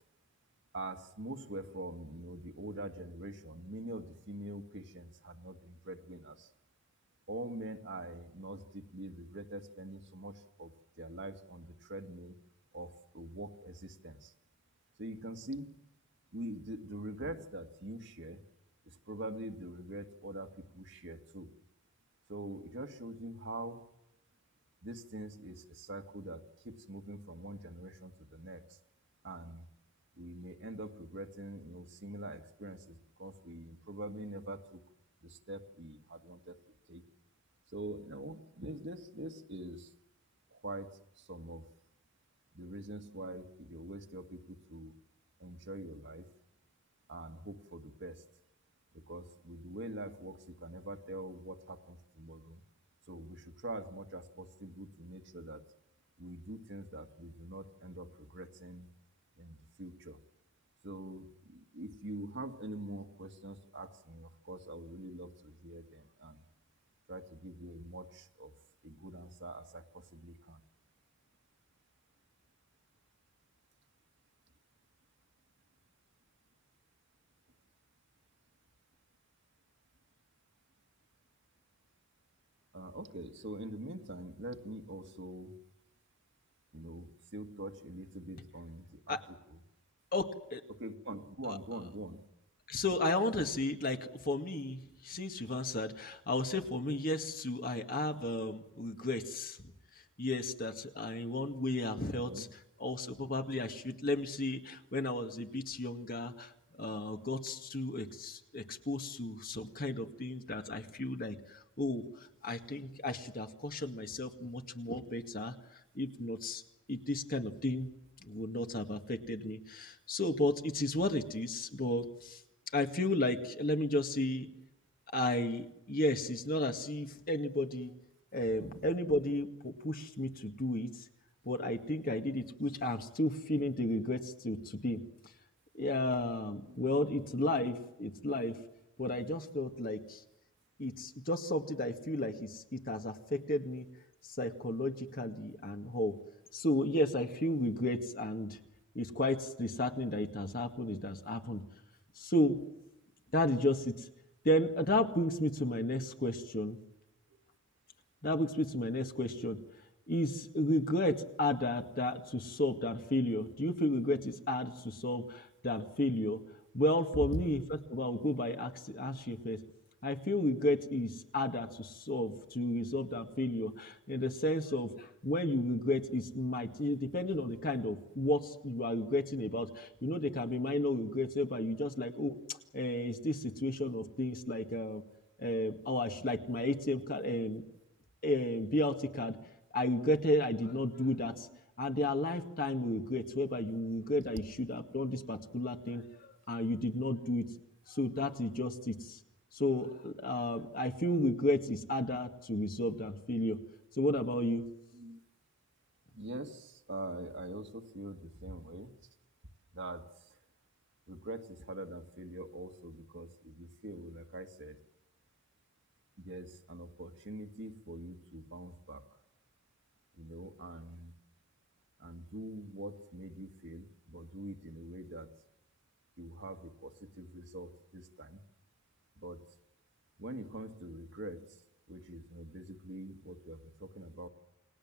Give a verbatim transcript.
As most were from you know the older generation, many of the female patients had not been breadwinners. All men I nursed deeply regretted spending so much of their lives on the treadmill of a work existence. So you can see we the, the regrets that you share is probably the regret other people share too. So it just shows you how these things is a cycle that keeps moving from one generation to the next, and we may end up regretting, you know, similar experiences because we probably never took the step we had wanted to take. So, you know, this this this is quite some of the reasons why we always tell people to enjoy your life and hope for the best. Because with the way life works, you can never tell what happens tomorrow. So we should try as much as possible to make sure that we do things that we do not end up regretting in the future. So if you have any more questions to ask me, of course, I would really love to hear them and try to give you as much of a good answer as I possibly can. Uh, okay, so in the meantime, let me also, you know, still touch a little bit on the article. Okay. Okay, go on, go on, go on, go on. So I want to say, like for me, since you've answered, I would say for me, yes, too. I have um, regrets. Yes, that I one way I felt Okay. also probably I should. Let me see. When I was a bit younger, uh, got too ex- exposed to some kind of things that I feel like, oh, I think I should have cautioned myself much more better. If not, it, this kind of thing would not have affected me. So, but it is what it is. But I feel like, let me just say, I yes, it's not as if anybody um, anybody pu- pushed me to do it, but I think I did it, which I'm still feeling the regrets to today. Yeah, well, it's life, it's life, but I just felt like it's just something that I feel like it's, it has affected me psychologically and all. So yes, I feel regrets, and it's quite disheartening that it has happened. It has happened. So that is just it. Then uh, that brings me to my next question. That brings me to my next question. Is regret harder that to solve than failure? Do you feel regret is hard to solve than failure? Well, for me, first of all, I'll go by ask- answering first. I feel regret is harder to solve, to resolve than failure, in the sense of when you regret is might, depending on the kind of what you are regretting about. You know, there can be minor regrets, but you just like, oh, eh, it's this situation of things like, uh, uh, oh, I sh- like my A T M card. Um, um, B L T card, I regretted I did not do that. And there are lifetime regrets whereby you regret that you should have done this particular thing and you did not do it. So that is just it. So um, I feel regret is harder to resolve than failure. So what about you? Yes, I, I also feel the same way that regret is harder than failure also because if you fail, like I said, there's an opportunity for you to bounce back, you know, and and do what made you fail, but do it in a way that you have a positive result this time. But when it comes to regrets, which is you know, basically what we have been talking about,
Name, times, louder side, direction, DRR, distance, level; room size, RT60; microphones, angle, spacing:
voice 1, 0.7-6.5 7.3-12.4 12.7-14.3 15.0-15.8 16.3-18.4 18.9-21.5 22.3-23.8 24.8-28.8 29.2-29.7 30.2-34.8 35.2-36.6 36.9-37.0 37.7-39.9 40.5-41.7 42.5-44.9 45.4-46.3 47.1-48.2 48.9-52.6 53.1-55.6 56.2-58.9 59.4-60.2 60.8-66.4 67.1-68.5 68.8-70.6 82.7-85.6 86.7-89.2 89.5-89.6 90.7-92.3 94.0-94.1 102.1-102.5 128.6-128.9 130.0-130.1 136.7-136.9 204.9-205.2 206.1-208.9 209.7-210.4 211.1-214.8 216.2-219.0 220.1-221.2 222.0-225.3 226.2-228.4 229.2-229.4 230.2-231.6 231.9-234.3, right 1 dB, 55° right, 6 dB, 2.0 m, -44 dB
voice 2, 90.1-90.6 91.5-91.6 92.7-99.6 100.2-102.5 102.8-106.5 106.8-112.0 112.4-115.5 115.9-116.6 116.9-117.9 118.2-122.4 122.7-124.5 125.1-127.9 128.3-130.9 131.5-135.0 135.7-138.5 139.0-140.2 140.8-143.9 144.4-146.1 146.5-148.6 148.9-151.6 152.2-152.6 153.3-153.9 154.4-156.8 158.2-159.6 160.1-166.4 166.7-167.6 167.9-169.6 170.0-185.0 185.4-187.6 188.2-189.4 189.7-191.5 191.8-197.4 197.9-199.2 199.5-203.6 204.0-204.7, left 1 dB, 40° left, 6 dB, 2.1 m, -33 dB
29.5 x 19.5 x 7.6 m, 0.87 s
head